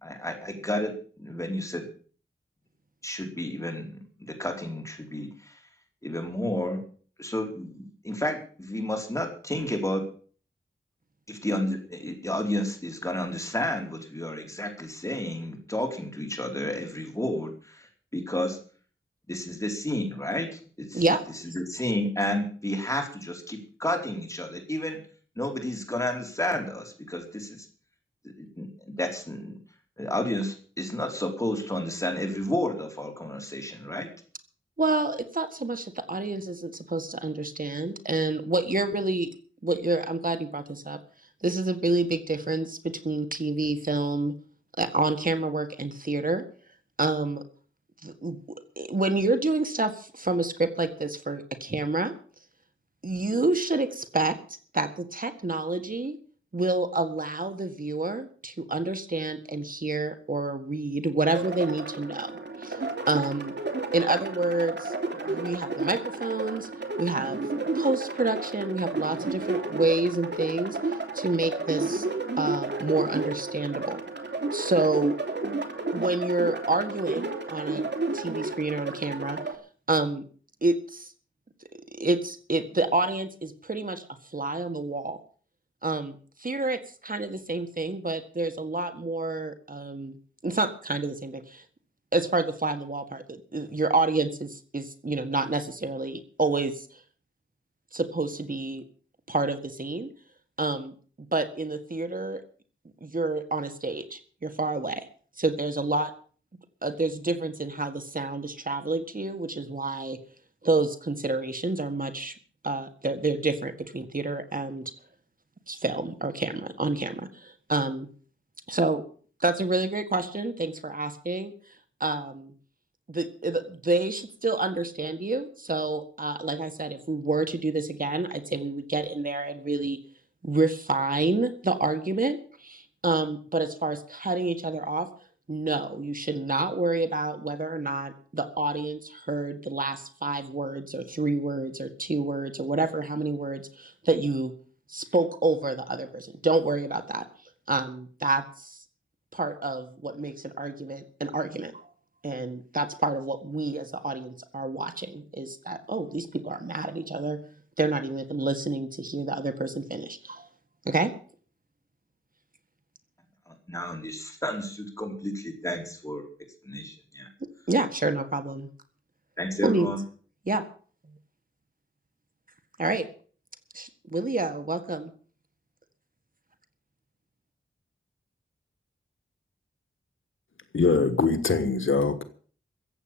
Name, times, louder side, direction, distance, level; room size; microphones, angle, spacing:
voice 1, 0.0-0.9 1.2-1.9 3.0-3.9 4.2-5.3 6.0-6.8 7.2-10.0 11.3-17.5 18.1-18.6 19.3-21.0 21.5-25.0 25.4-27.5 28.4-29.5 30.0-34.1 163.5-166.3 166.7-167.3 169.4-170.0, left 1 dB, 15° left, 4.4 m, -31 dB
voice 2, 34.8-39.3 39.6-41.0 41.4-44.3 44.8-46.4 47.0-47.4 48.0-52.1 53.0-56.2 56.5-62.3 62.6-62.8 63.1-63.5 63.9-64.9 65.3-66.7 67.0-67.4 67.7-70.8 71.1-72.1 72.4-74.0 74.5-75.2 75.9-77.8 78.1-79.4 79.9-80.2 80.6-81.1 81.7-84.1 84.3-85.2 85.8-90.2 90.4-91.6 92.1-96.9 97.9-98.8 99.3-100.1 100.6-100.9 101.3-102.4 103.0-105.0 105.4-106.1 106.8-110.2 110.6-112.3 112.6-114.8 115.7-118.1 118.7-119.0 119.4-121.5 122.0-122.5 123.1-130.0 130.4-135.1 135.5-144.5 144.9-147.2 147.7-148.8 149.3-151.9 152.2-157.4 157.8-160.5 160.9-161.1 167.4-168.7 169.6-169.9 170.5-170.6 172.8-173.1 173.7-175.1, right 2 dB, 45° right, 1.7 m, -28 dB
sound 1, 61.2-79.5, right 3 dB, 60° right, 2.9 m, -32 dB
voice 3, 180.7-182.2, left 4 dB, 75° left, 1.4 m, -23 dB
15.0 x 8.2 x 8.9 m
wide cardioid pair, 70°, 21 cm